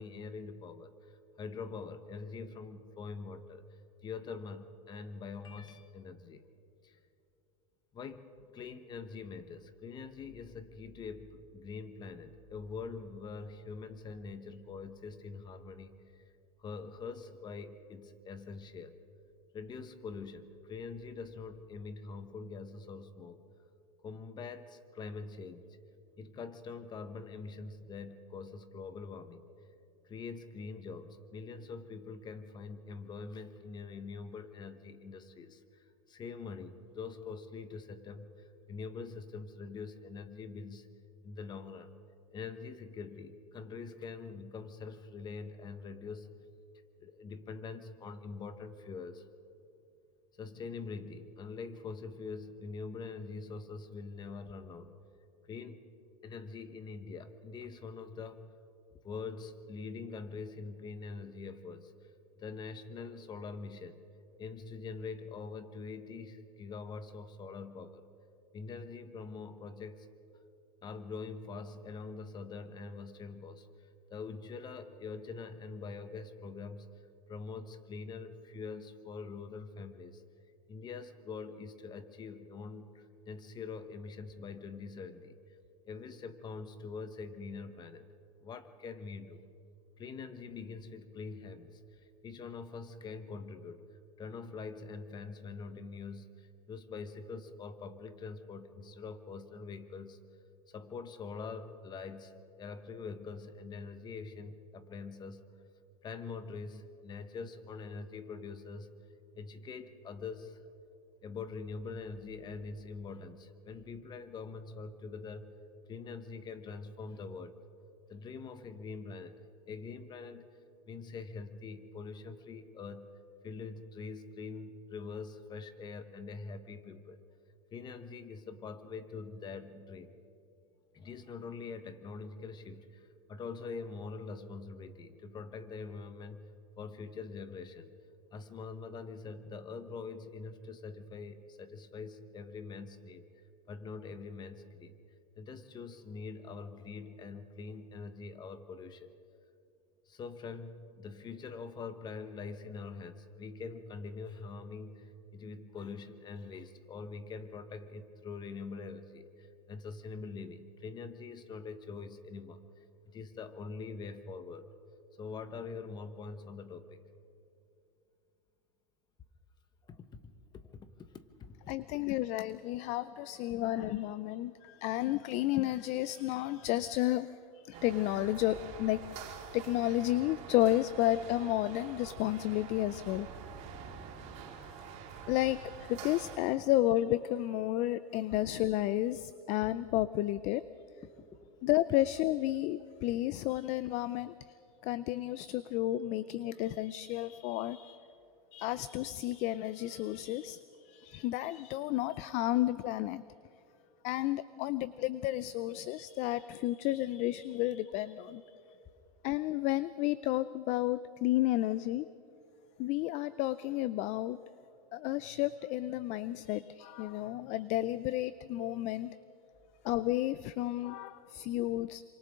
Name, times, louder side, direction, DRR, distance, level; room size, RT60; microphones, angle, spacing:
voice 1, 0.0-6.4 6.8-7.0 7.9-16.2 16.6-18.9 19.5-23.4 24.0-25.6 26.2-29.5 30.0-40.9 41.2-41.9 42.3-46.3 47.0-49.3 50.4-54.9 55.5-55.9 56.2-58.5 59.0-61.9 62.4-64.0 64.4-68.1 68.5-70.1 70.8-76.9 77.3-80.2 80.7-85.6 85.9-88.1 88.4-89.4 90.0-93.8 94.2-100.2 100.7-105.5 106.0-108.9 109.3-110.6 111.2-115.5 115.9-117.6 118.1-119.4 119.7-120.5 120.9-123.1 123.4-127.2 127.7-130.2 130.9-137.9 138.3-143.2 143.7-145.0 145.4-149.1 150.1-164.7 165.2-167.0 169.8-171.7 173.5-173.6, left 4 dB, 25° left, 11 dB, 1.3 m, -44 dB
voice 2, 171.7-183.3 184.6-184.7 185.3-190.6 191.6-194.5 194.8-198.1 198.5-203.2 204.0-208.4 209.2-212.1 212.8-214.4 214.9-219.2 219.8-222.0, left 15 dB, 40° left, 16 dB, 0.5 m, -32 dB
The Crossley Gas Engine turning down, 177.7-186.4, right 6 dB, 40° right, 3.8 m, -46 dB
27.5 x 25.5 x 3.7 m, 2.6 s
supercardioid pair, 130°, 19 cm